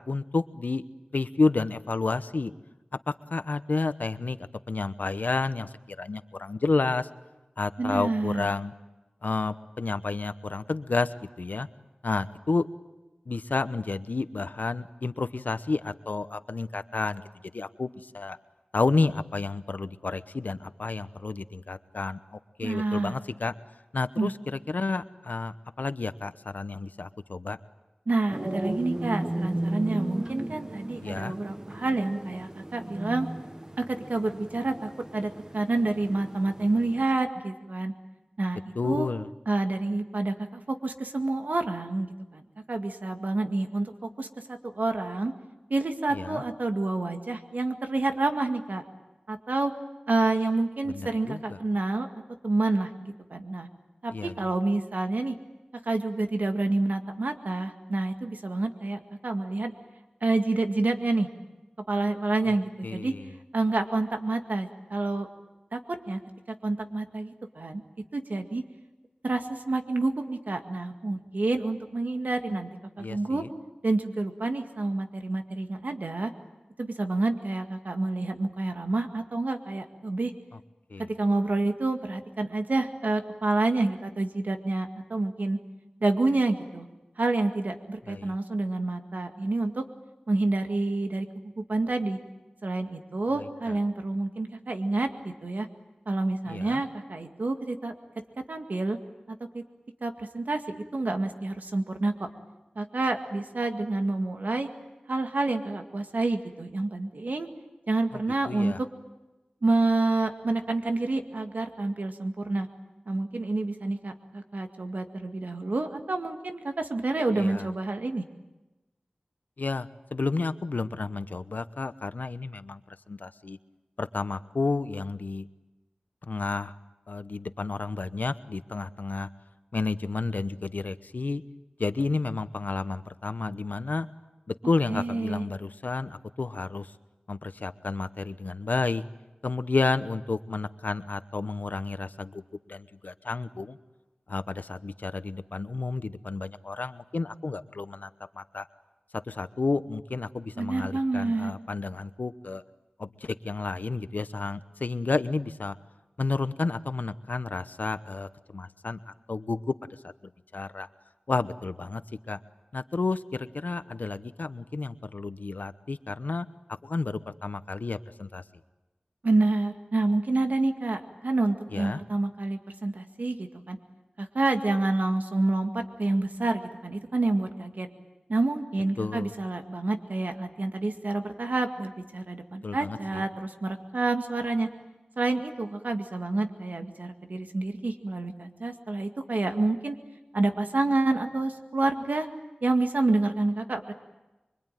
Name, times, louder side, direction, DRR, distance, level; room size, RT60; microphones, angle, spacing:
voice 1, 0.1-0.8 1.1-2.5 3.1-4.4 4.7-7.1 7.6-8.7 9.2-11.7 12.0-12.7 13.3-17.2 17.5-18.4 18.7-23.5 23.9-27.6 31.0-31.3 38.7-39.3 46.1-46.4 50.9-51.6 54.1-54.5 62.5-62.6 62.8-63.3 73.0-73.5 80.9-81.1 88.1-88.4 93.4-93.5 96.5-96.8 108.1-108.2 108.5-108.8 117.4-117.7 119.6-122.8 123.1-123.6 124.0-125.5 126.3-126.7 127.1-129.3 129.7-131.4 131.8-134.1 134.5-136.9 137.3-139.0 139.4-142.4 142.7-143.8 144.3-148.1 148.4-148.7 149.1-152.6 153.0-155.8 156.2-159.0 159.3-159.7 160.5-160.9 161.3-162.0 162.3-162.4 162.7-166.5 166.8-168.4 171.7-172.0 179.0-179.3 182.6-183.2, left 3 dB, 80° left, 12 dB, 0.9 m, -31 dB
voice 2, 7.8-8.5 22.6-23.1 24.2-24.3 28.1-33.3 33.8-37.9 38.4-38.6 38.8-39.1 39.5-42.4 42.7-45.3 45.7-48.8 49.3-49.7 50.1-52.1 52.4-53.7 54.0-55.4 55.8-59.7 60.2-61.3 61.9-63.1 63.5-65.3 65.7-66.2 66.6-67.8 68.1-68.6 69.2-72.7 73.0-73.5 73.8-76.3 76.8-80.3 81.2-85.6 86.0-86.9 87.2-89.8 90.3-92.2 92.6-95.7 96.1-97.9 98.5-99.0 99.3-99.6 100.0-102.3 102.8-104.7 105.1-107.5 107.9-108.9 109.6-112.7 113.1-118.2 134.9-135.5 150.6-151.5 169.2-173.8 174.2-177.9 178.3-184.7 185.2-190.0 190.3-192.3 192.6-193.9, right 2 dB, 80° right, 5 dB, 2.0 m, -28 dB
sound 1, 28.3-37.0, right 1 dB, 25° right, 1.2 m, -35 dB
25.0 x 24.0 x 9.2 m, 1.1 s
wide cardioid pair, 55°, 3 cm